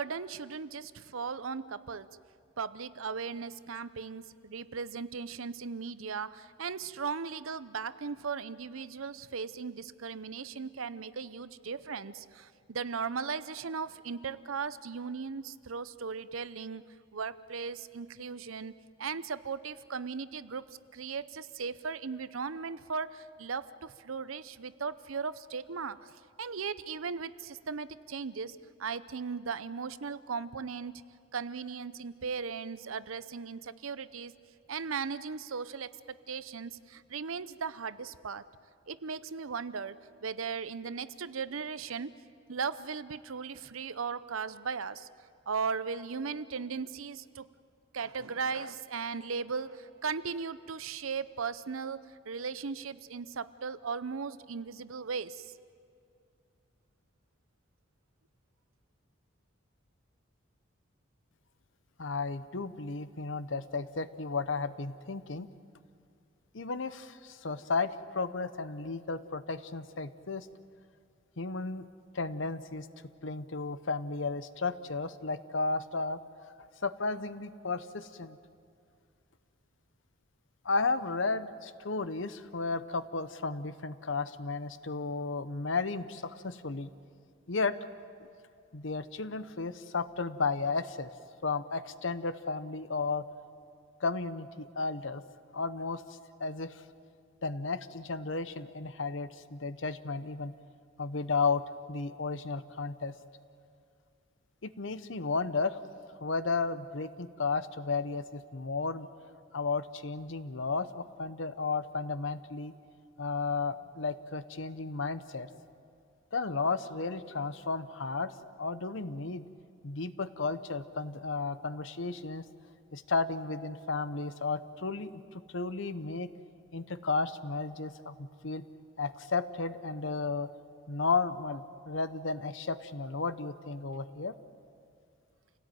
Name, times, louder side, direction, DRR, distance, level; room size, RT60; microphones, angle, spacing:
voice 1, 0.0-2.1 2.6-16.8 17.1-18.7 19.0-26.1 26.4-31.0 31.3-34.3 34.7-38.4 38.9-42.1 42.5-45.1 45.5-47.5 47.9-55.5, right 5 dB, 90° right, 15 dB, 0.7 m, -37 dB
voice 2, 62.0-65.5 66.5-70.5 71.4-71.8 72.1-72.9 73.2-76.2 76.8-78.4 80.6-86.9 87.5-87.8 88.2-88.3 88.7-91.1 91.4-93.2 94.0-95.2 95.5-96.0 96.4-96.8 97.4-100.5 101.0-101.6 101.9-103.1 104.6-105.8 106.2-109.1 109.5-112.7 113.2-115.5 116.3-118.3 118.6-119.5 119.8-122.5 122.9-126.3 126.7-128.7 129.0-130.5 130.9-134.3, left 4 dB, 70° left, 13 dB, 0.9 m, -33 dB
28.0 x 17.5 x 9.2 m, 2.3 s
head